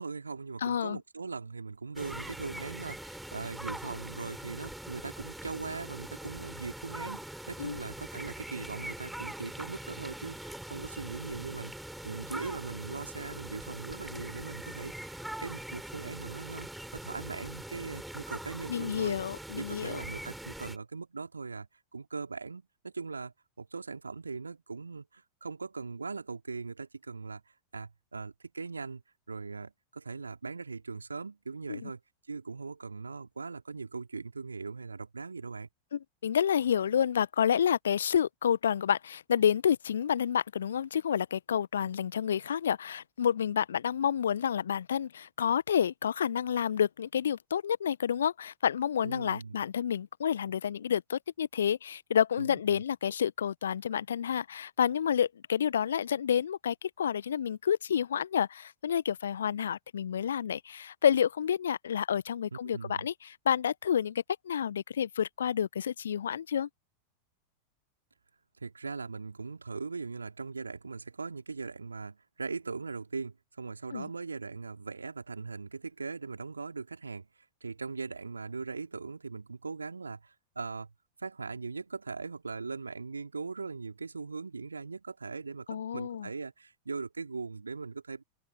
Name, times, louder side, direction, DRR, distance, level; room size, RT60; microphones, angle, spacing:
voice 1, 0.0-11.7 12.0-19.2 19.6-27.4 27.7-29.0 29.3-32.0 32.3-35.7 49.0-49.6 52.4-52.8 62.5-63.1 68.6-77.3 77.6-80.9 81.2-88.2, right 4 dB, 75° right, 4.1 m, -40 dB
voice 2, 0.6-1.0 7.6-7.8 18.7-20.0 31.7-31.9 35.9-66.7 73.9-74.1 85.7-86.3, left 8 dB, 65° left, 1.1 m, -29 dB
sound 1, 2.0-20.8, right 1 dB, 5° right, 4.6 m, -43 dB
open air
figure-of-eight pair, 90°, 0 cm